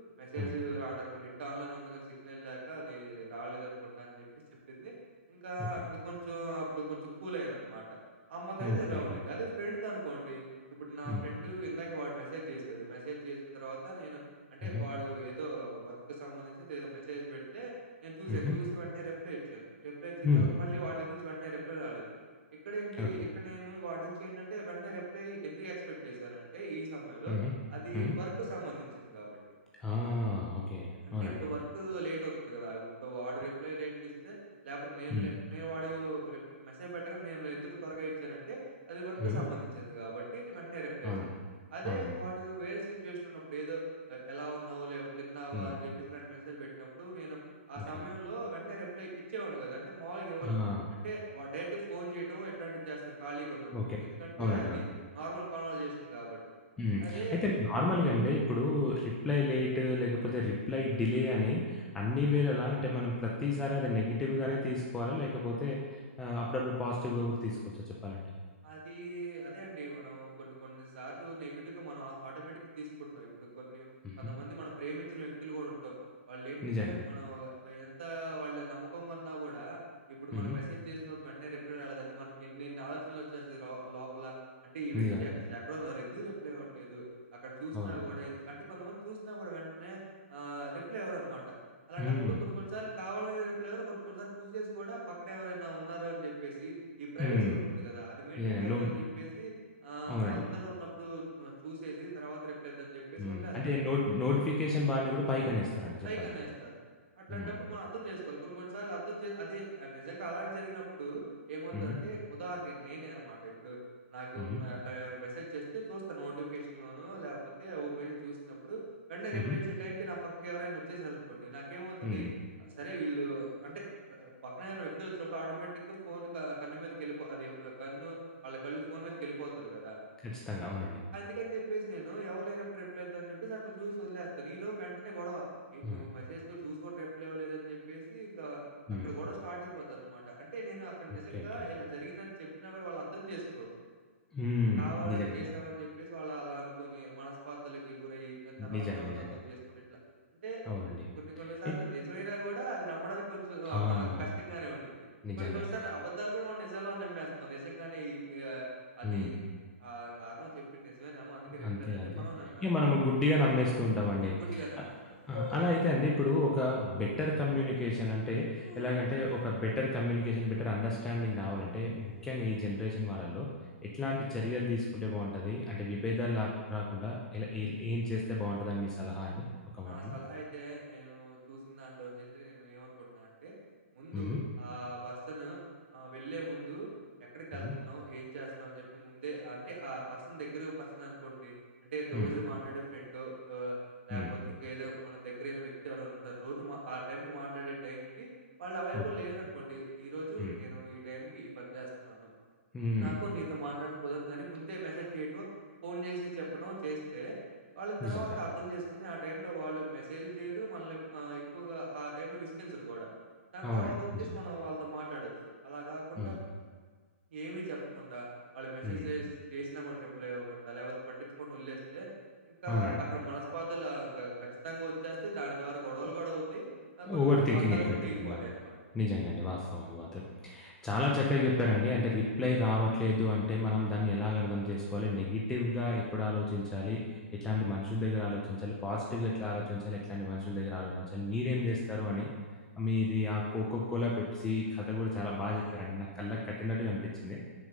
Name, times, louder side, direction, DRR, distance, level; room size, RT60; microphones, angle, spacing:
voice 1, 0.2-4.2 4.7-4.9 5.3-7.8 8.3-10.4 10.8-14.2 14.5-17.7 18.0-22.1 22.6-27.4 27.7-29.4 30.0-30.1 31.0-34.3 34.6-38.6 38.9-41.3 41.7-43.8 44.1-47.4 47.7-50.6 50.9-54.8 55.1-56.4 57.0-57.4 68.6-73.9 74.2-75.9 76.3-79.8 80.1-84.3 84.6-87.0 87.4-90.0 90.3-91.4 91.9-99.5 99.8-103.8 106.0-106.8 107.2-111.2 111.5-113.8 114.1-118.8 119.1-122.3 122.6-128.2 128.4-130.0 131.1-135.4 135.7-138.6 139.0-143.7 144.8-150.0 150.3-150.6 151.2-155.0 155.4-158.7 159.0-159.4 159.8-162.7 164.2-165.0 165.5-165.7 179.8-183.5 183.9-185.6 185.9-186.9 187.3-191.5 191.8-193.8 194.1-198.3 198.6-202.3 203.0-205.4 205.8-207.4 207.7-213.1 213.5-216.4 217.3-218.3 218.5-222.1 222.5-226.6 227.0-228.7 245.5-245.8, right 2 dB, 55° right, -3 dB, 2.1 m, -40 dB
voice 2, 8.6-9.0 11.1-11.2 14.6-14.8 18.3-18.5 20.2-20.5 23.0-23.1 27.3-27.5 27.9-28.1 29.8-31.5 35.1-35.3 39.2-39.4 41.0-41.3 41.8-42.1 45.5-45.8 47.8-47.9 50.4-50.9 53.7-53.9 54.4-54.8 56.8-67.6 68.0-68.2 74.0-74.2 76.6-77.0 80.3-80.6 84.9-85.3 87.7-88.0 92.0-92.4 97.2-97.6 98.4-99.0 100.1-100.4 103.2-106.3 107.3-107.6 111.7-112.0 114.4-114.6 119.3-119.6 122.0-122.3 130.2-131.0 135.8-136.1 138.9-139.1 141.3-141.5 144.3-145.5 148.6-149.3 150.7-151.1 151.6-151.8 153.7-154.3 155.2-155.6 159.0-159.3 161.6-162.2 162.6-164.6 165.3-173.5 173.8-179.4 179.8-180.1 184.1-184.4 187.5-187.7 192.1-192.3 194.1-194.3 198.9-199.0 200.4-200.5 202.7-203.2 208.0-208.4 213.6-214.4 216.2-216.4 218.8-219.1 222.7-223.0 227.1-228.4 228.9-237.0 237.3-242.3 242.8-247.4, left 2 dB, 5° left, -3 dB, 0.5 m, -32 dB
sound 1, 163.3-163.4 164.0-164.1 164.3-164.7 165.3-166.1 166.8-167.2 167.8-167.9 168.4-169.5 169.8-169.9 170.2-170.6 171.0-171.4 172.0-172.8 173.0-173.1, left 4 dB, 65° left, 1.4 m, -44 dB
6.2 x 5.5 x 5.2 m, 1.5 s
hypercardioid pair, 170°, 8 cm